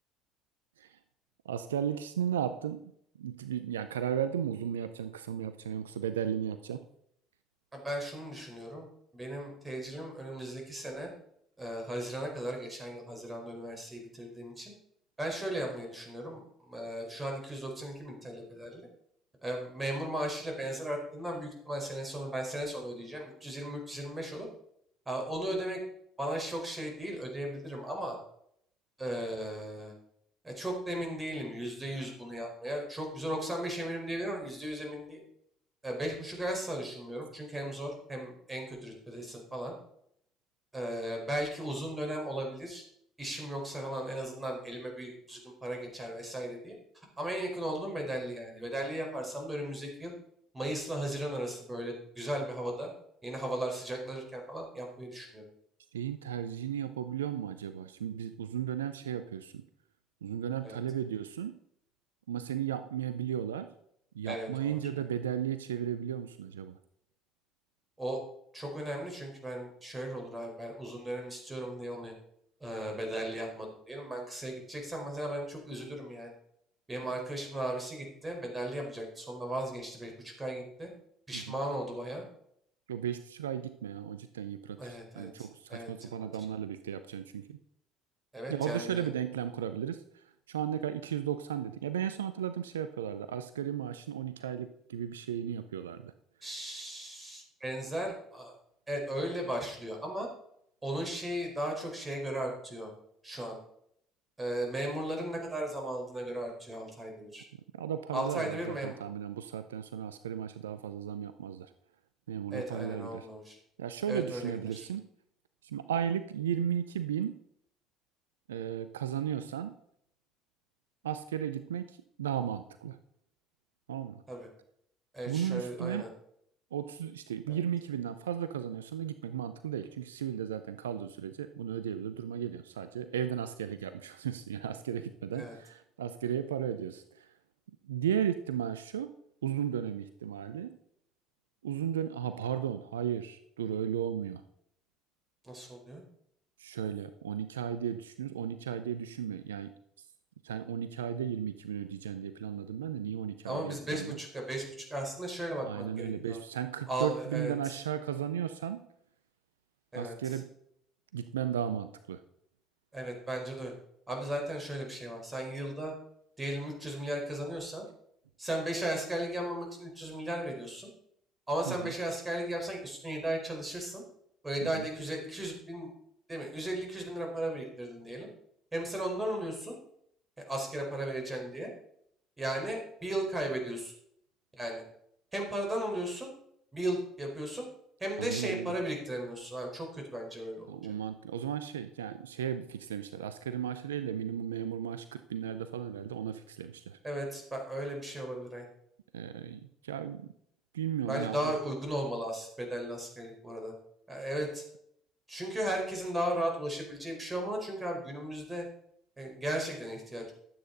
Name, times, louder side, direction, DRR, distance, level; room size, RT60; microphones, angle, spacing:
voice 1, 1.5-2.9 3.2-6.8 55.9-59.6 60.2-61.6 62.3-63.7 64.1-66.8 81.3-81.6 82.9-87.6 88.5-96.1 107.7-111.7 112.3-113.3 113.8-115.1 115.6-117.4 118.5-119.7 121.0-123.0 123.9-124.2 125.3-126.1 126.7-137.3 137.8-139.1 139.4-140.8 141.6-144.4 146.6-149.7 150.4-154.2 155.6-158.8 159.9-160.5 161.1-162.2 171.7-171.9 174.6-174.9 188.2-188.7 190.7-197.0 199.1-200.3 200.7-201.6, right 9 dB, 85° right, 12 dB, 0.4 m, -35 dB
voice 2, 7.7-8.9 9.1-11.1 11.6-14.7 15.2-18.9 19.4-24.5 25.1-25.8 26.2-28.2 29.0-29.9 30.4-35.2 35.8-39.7 40.7-42.8 43.2-46.8 47.2-50.1 50.5-52.9 53.2-55.4 60.6-60.8 64.2-64.8 68.0-68.2 68.5-72.1 72.6-76.3 76.9-80.9 81.3-82.2 84.8-86.1 88.3-89.1 96.4-98.5 98.9-100.3 100.8-102.9 103.2-103.6 104.4-107.5 108.1-109.0 112.5-113.6 114.1-114.9 124.3-124.5 125.1-126.1 127.5-127.6 135.4-135.5 145.4-146.0 153.5-156.4 156.9-157.5 159.9-160.1 162.9-163.7 164.1-165.9 166.4-167.8 168.4-170.9 171.5-174.0 174.4-175.9 176.3-178.3 178.7-179.8 180.5-181.7 182.4-183.9 184.6-184.8 185.3-186.3 186.7-187.7 188.0-190.9 197.0-198.7 201.1-203.7 204.1-204.6 205.3-208.6 209.2-210.3, right 1 dB, 20° right, 1 dB, 4.7 m, -36 dB
12.5 x 8.5 x 4.1 m, 0.71 s
hypercardioid pair, 55°, 0 cm